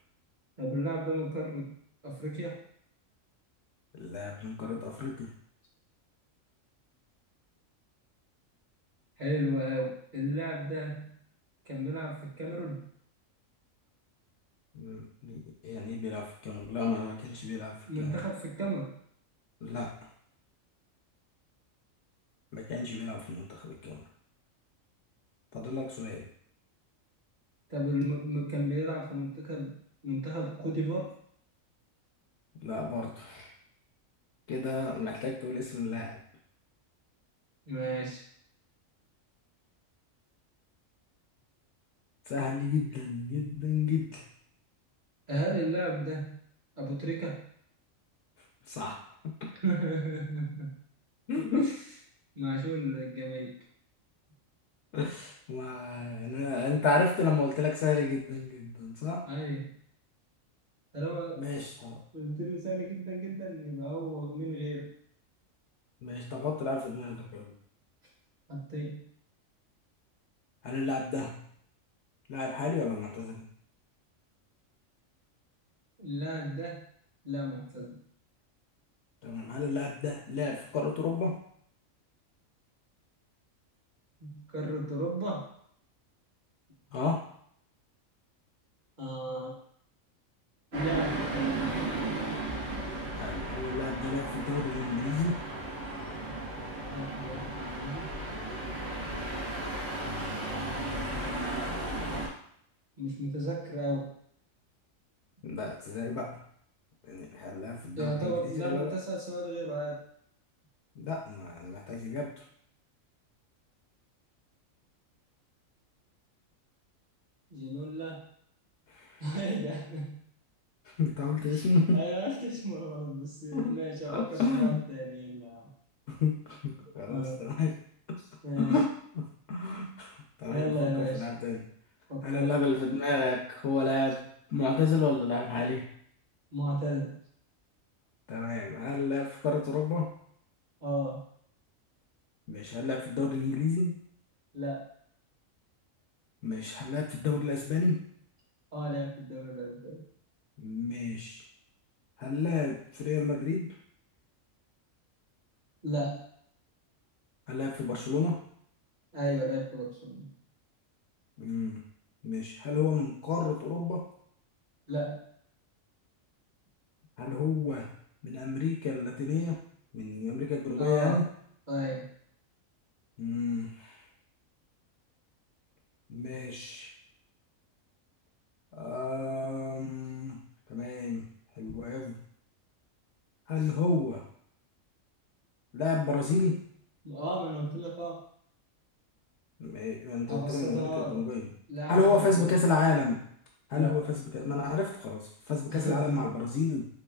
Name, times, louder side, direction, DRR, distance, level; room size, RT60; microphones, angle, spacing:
voice 1, 0.6-1.7 2.0-2.6 9.2-11.2 11.7-12.9 17.9-18.9 27.7-29.7 30.0-31.1 37.7-38.2 45.3-46.4 46.8-47.4 49.6-50.8 51.5-51.6 52.3-53.5 59.2-59.7 60.9-61.5 62.1-64.9 68.5-69.1 76.0-76.8 77.2-78.0 84.2-85.5 89.0-89.5 90.7-91.8 96.9-98.1 100.5-101.7 103.0-104.1 108.0-110.0 117.5-118.3 119.2-120.2 121.5-121.6 121.9-125.7 127.1-127.5 128.4-128.7 130.5-131.3 132.1-132.5 136.5-137.2 140.8-141.2 144.5-144.8 148.7-150.0 155.8-156.2 159.1-160.3 164.9-165.2 170.8-171.2 171.7-172.0 187.0-188.2 190.3-191.2 191.7-192.5 193.7-194.0 195.7-196.4, right 1 dB, 40° right, -3 dB, 1.0 m, -34 dB
voice 2, 3.9-5.3 14.7-18.2 19.6-19.9 22.5-24.0 25.5-26.3 32.6-33.5 34.5-36.2 42.3-44.3 48.7-49.0 49.2-49.4 51.3-51.7 54.9-59.3 61.4-62.0 66.0-67.6 70.6-71.5 72.3-73.4 79.2-81.4 86.9-87.2 93.1-95.4 105.4-106.4 107.1-109.0 111.0-112.4 118.9-119.2 120.8-122.0 123.5-123.8 124.1-124.8 126.1-127.8 128.2-128.3 128.6-128.9 129.1-131.7 132.2-135.9 138.3-140.1 142.5-144.0 146.4-148.0 150.6-151.4 152.2-153.7 157.5-158.4 161.4-161.8 162.2-164.1 167.2-167.9 168.2-169.6 169.9-171.3 173.2-174.0 176.1-176.9 178.8-180.4 180.7-181.3 181.6-182.2 183.5-184.2 185.7-186.6 189.6-191.5 191.9-193.2 193.7-196.9, left 4 dB, 65° left, 1 dB, 0.8 m, -31 dB
sound 1, 90.7-102.3, right 2 dB, 85° right, 1.6 m, -35 dB
3.9 x 3.5 x 2.3 m, 0.64 s
omnidirectional pair, 1.4 m